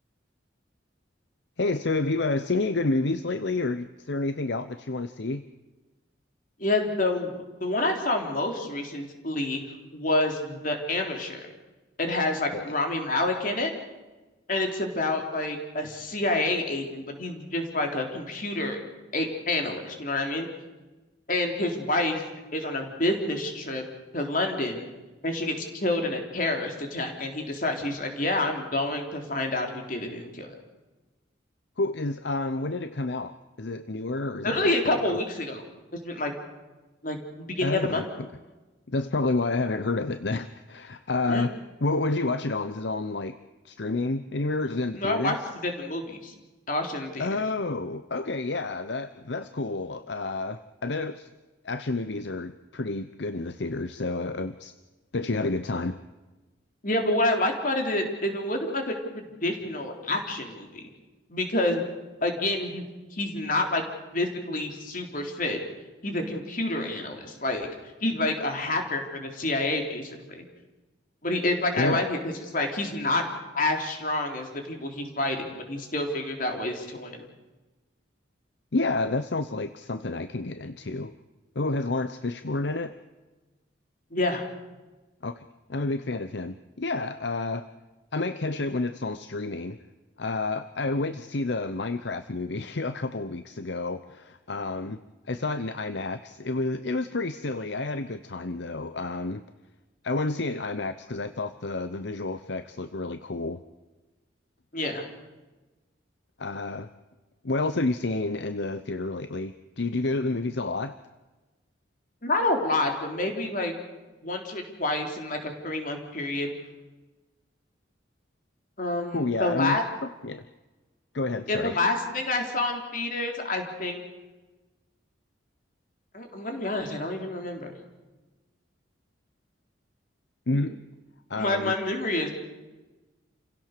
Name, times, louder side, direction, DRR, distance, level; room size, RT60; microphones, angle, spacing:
voice 1, 1.6-5.4 12.5-12.8 31.8-35.2 37.6-38.0 38.9-43.4 43.6-45.4 47.2-51.3 51.6-54.7 55.1-56.0 71.8-72.1 78.7-81.1 81.6-83.0 85.2-87.7 88.1-89.8 90.2-95.0 95.3-99.4 100.0-103.6 106.4-106.9 107.4-110.9 119.1-120.4 121.1-121.9 130.5-130.8 131.3-131.7, left 2 dB, 65° left, 11 dB, 0.8 m, -29 dB
voice 2, 6.6-7.3 7.6-9.6 9.9-11.4 12.0-13.7 14.5-18.8 19.1-20.5 21.3-22.2 22.5-23.8 24.1-24.8 25.2-30.5 34.4-35.6 36.0-36.3 37.0-38.1 41.3-41.4 45.0-45.4 45.6-46.3 46.7-47.4 56.8-60.8 61.3-61.8 62.2-62.9 63.1-63.8 64.1-65.6 66.0-67.7 68.0-70.4 71.2-72.2 72.5-73.2 73.5-77.2 84.1-84.4 104.7-105.1 112.2-113.7 114.2-116.5 118.8-119.8 121.5-124.0 126.1-127.8 131.4-132.3, left 2 dB, 45° left, 3 dB, 3.7 m, -28 dB
29.0 x 17.0 x 6.7 m, 1.2 s
head